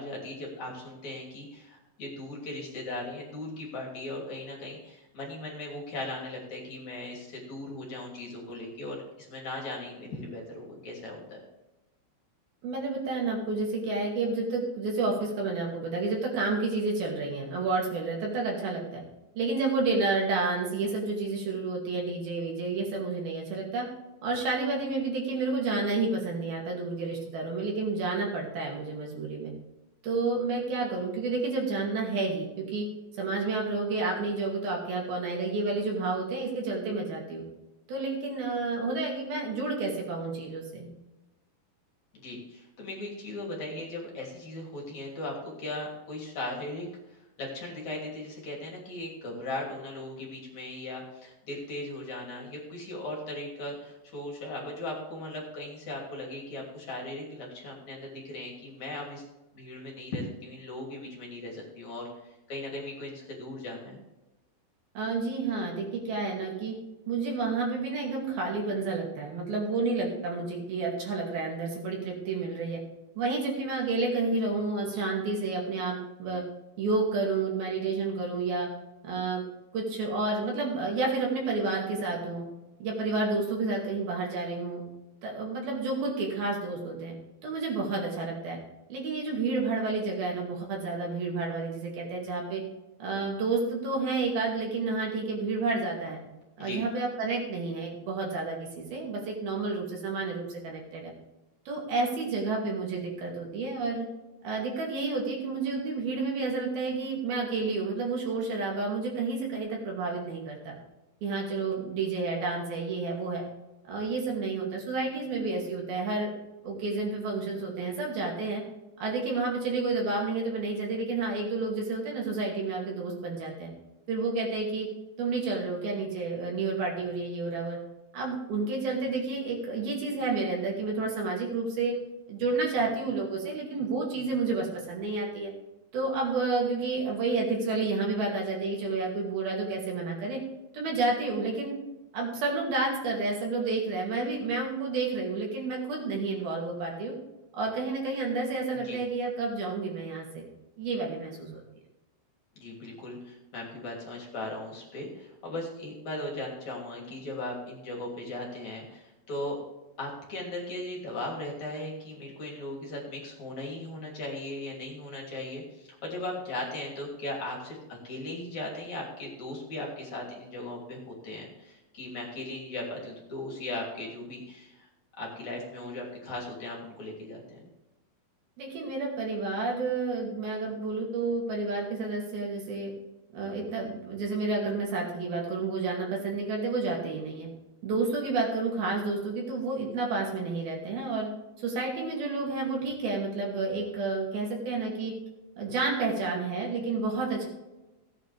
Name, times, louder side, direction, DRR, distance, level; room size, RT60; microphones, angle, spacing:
voice 1, 0.0-11.4 42.1-59.2 59.5-64.0 96.6-96.8 148.7-149.0 152.6-159.6 160.0-174.9 175.2-177.7, left 1 dB, 50° left, -2 dB, 4.1 m, -38 dB
voice 2, 12.6-19.0 19.4-23.9 24.2-29.5 30.0-32.9 33.2-37.4 37.9-40.9 64.9-66.8 67.1-72.8 73.2-76.4 76.8-78.7 79.0-79.4 79.7-82.4 82.8-84.8 85.2-87.1 87.4-88.6 88.9-92.6 93.0-96.2 96.6-101.1 101.7-104.1 104.4-110.8 111.2-113.4 113.9-116.3 116.6-118.6 119.0-123.7 124.1-124.9 125.2-127.8 128.1-131.9 132.3-135.5 135.9-140.4 140.7-141.8 142.1-147.1 147.6-150.4 150.8-151.6 178.6-182.9 183.3-187.5 187.8-191.3 191.6-195.1 195.6-197.5, right 3 dB, 75° right, -1 dB, 4.5 m, -30 dB
17.0 x 9.1 x 3.6 m, 1.0 s
omnidirectional pair, 4.4 m